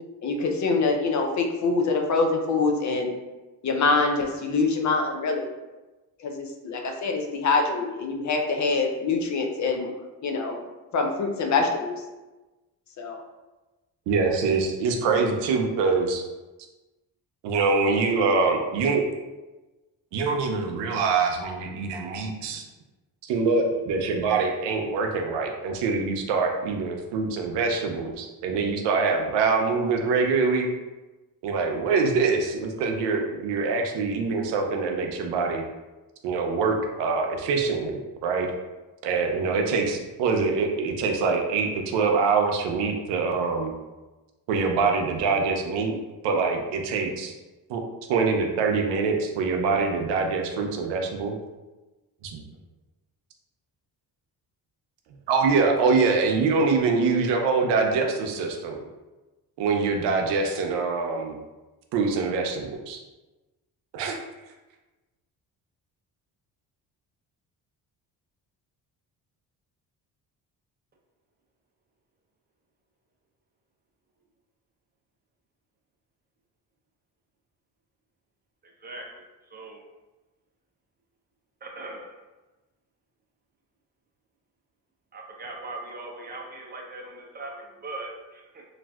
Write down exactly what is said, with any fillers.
and you consume the, you know, fake foods or the frozen foods, and your mind just, you lose your mind, really. Because it's, like I said, it's dehydrated, and you have to have nutrients and, you know, from fruits and vegetables. So. Yes, it's, it's crazy too, because, you know, when you, uh, you, you don't even realize when you're eating meats too much that your body ain't working right until you start eating fruits and vegetables, and then you start having bowel movements regularly. You're like, what is this? It's because you're you're actually eating something that makes your body, you know, work uh, efficiently, right? And you know, it takes what is it? It, it takes like eight to twelve hours for meat to um for your body to digest meat, but like it takes twenty to thirty minutes for your body to digest fruits and vegetables. Oh yeah, oh yeah, and you don't even use your whole digestive system when you're digesting um, fruits and vegetables. Exactly. So I forgot why we all be out here like that on this topic, but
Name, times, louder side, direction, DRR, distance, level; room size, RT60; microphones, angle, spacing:
voice 1, 0.2-3.1 3.6-5.5 6.2-9.9 10.2-10.6 10.9-12.0 13.0-13.2, left 4 dB, 45° left, 2 dB, 0.5 m, -25 dB
voice 2, 14.1-16.2 17.4-19.1 20.1-22.6 23.2-30.7 31.4-35.6 36.2-38.5 39.0-43.7 44.5-46.0 46.2-47.3 47.7-47.8 48.1-51.4 52.2-52.4 55.3-58.8 59.6-61.4 61.9-63.0 63.9-64.2, right 4 dB, 90° right, 3 dB, 0.5 m, -24 dB
voice 3, 78.6-79.8 81.6-82.2 85.1-88.7, right 2 dB, 25° right, 0 dB, 0.6 m, -40 dB
3.2 x 2.5 x 2.3 m, 1.1 s
cardioid pair, 85°, 41 cm